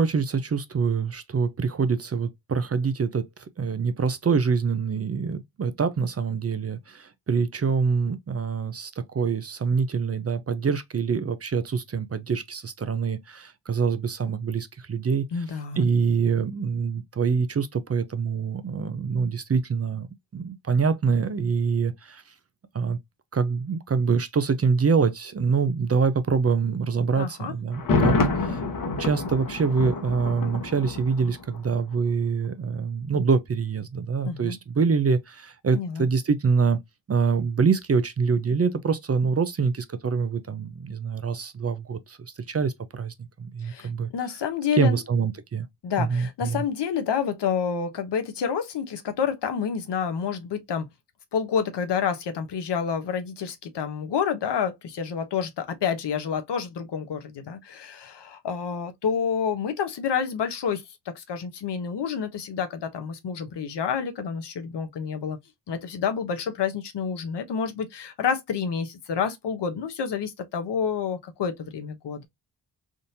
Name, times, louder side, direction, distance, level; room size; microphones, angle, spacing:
voice 1, 0.0-3.3 3.6-15.3 15.8-20.1 20.3-22.2 22.7-23.0 23.3-28.6 29.0-36.8 37.1-42.2 42.5-43.1 43.4-44.1 44.8-45.7 46.0-46.6, right 5 dB, 30° right, 0.6 m, -25 dB
voice 2, 15.3-15.9 27.2-27.5 34.3-34.6 35.7-36.1 43.6-45.0 45.8-50.9 51.3-65.4 65.7-72.3, left 7 dB, 65° left, 1.0 m, -29 dB
Thunder, 27.7-31.6 31.9-32.0, left 3 dB, 45° left, 1.2 m, -27 dB
3.7 x 2.6 x 2.7 m
supercardioid pair, 45°, 46 cm